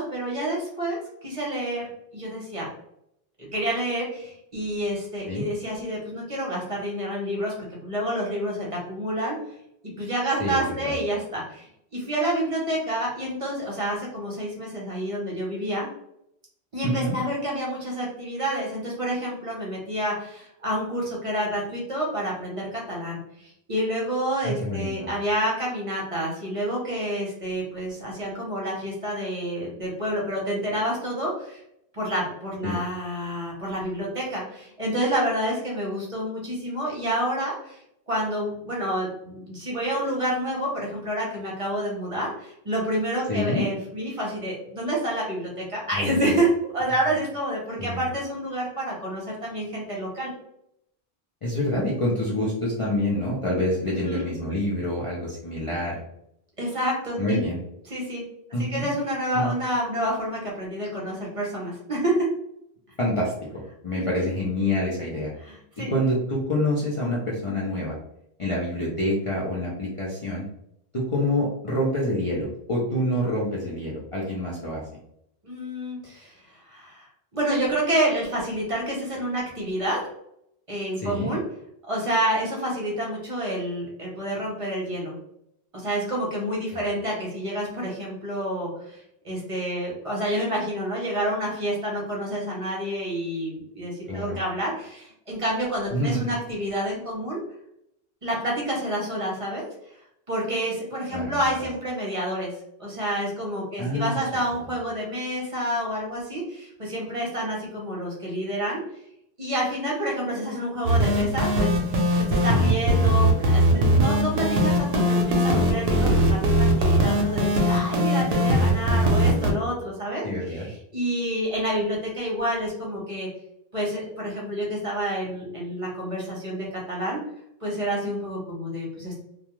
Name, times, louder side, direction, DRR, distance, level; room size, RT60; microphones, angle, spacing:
voice 1, 0.0-1.9 2.1-2.7 3.4-7.5 7.8-9.3 10.0-15.9 16.7-31.6 31.9-37.8 38.1-50.3 54.0-54.3 56.6-57.4 57.9-58.2 58.6-62.3 63.9-64.3 65.4-65.9 75.4-80.0 80.7-81.4 81.9-85.1 85.7-97.4 98.2-99.6 100.3-102.5 102.8-108.8 109.4-111.8 112.3-123.3 123.7-127.2 127.6-129.2, right 1 dB, 35° right, -4 dB, 0.8 m, -28 dB
voice 2, 10.4-11.0 16.8-17.2 24.4-25.1 32.6-32.8 43.3-43.6 45.9-46.4 47.8-48.0 51.4-56.0 57.2-57.6 58.5-58.9 59.3-59.5 63.0-65.3 65.8-68.0 68.4-70.5 70.9-74.8 81.0-81.3 94.1-94.4 95.9-96.3 101.1-101.4 103.8-104.2 112.6-112.9 119.2-119.3 120.2-120.7, left 1 dB, 40° left, -6 dB, 0.5 m, -27 dB
sound 1, 110.9-119.5, equal, 75° right, 0.8 m, -21 dB
2.3 x 2.2 x 3.0 m, 0.76 s
omnidirectional pair, 1.0 m